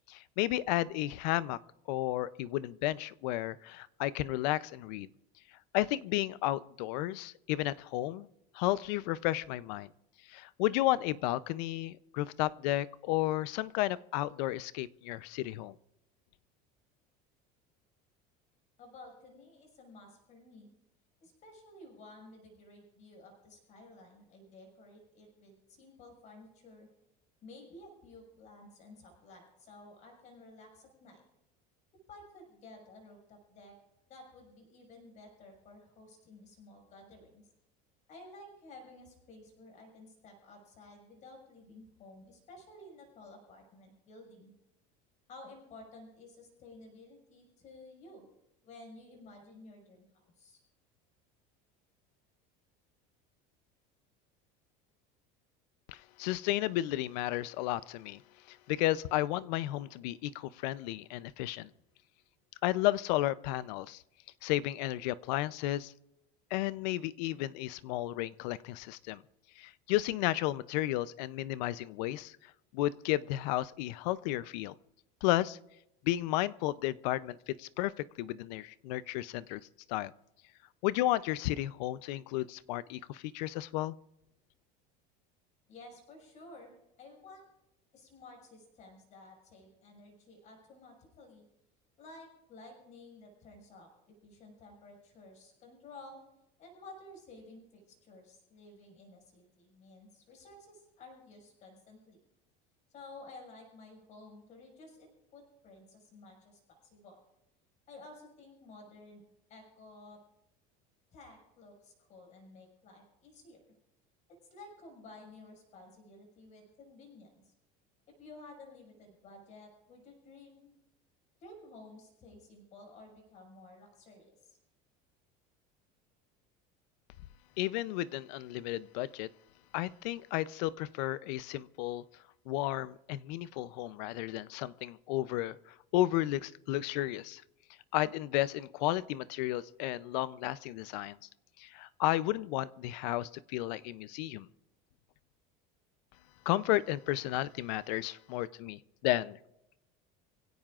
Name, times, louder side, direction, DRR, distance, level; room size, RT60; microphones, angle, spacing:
voice 1, 0.1-1.6 1.9-5.1 5.7-8.3 8.5-9.9 10.3-15.7 55.9-58.2 58.5-61.7 62.6-64.0 64.4-65.9 66.5-69.2 69.6-72.4 72.7-74.7 75.2-75.6 76.0-77.9 78.2-79.6 79.9-80.1 80.8-84.0 127.6-129.3 129.7-132.0 132.5-137.4 137.9-141.2 141.6-144.5 146.5-149.4, left 16 dB, 85° left, 18 dB, 0.6 m, -33 dB
voice 2, 18.8-20.7 21.2-26.9 27.4-31.2 32.1-33.8 34.1-37.4 38.1-44.5 45.3-48.3 48.6-50.6 85.7-87.5 87.9-91.5 92.0-96.2 96.6-102.2 102.9-105.1 105.3-107.2 107.9-109.2 109.5-110.2 111.1-113.6 114.5-117.5 118.2-120.8 121.4-124.6, left 2 dB, 35° left, 2 dB, 5.7 m, -53 dB
26.5 x 16.5 x 2.5 m, 0.88 s
cardioid pair, 170°, 21 cm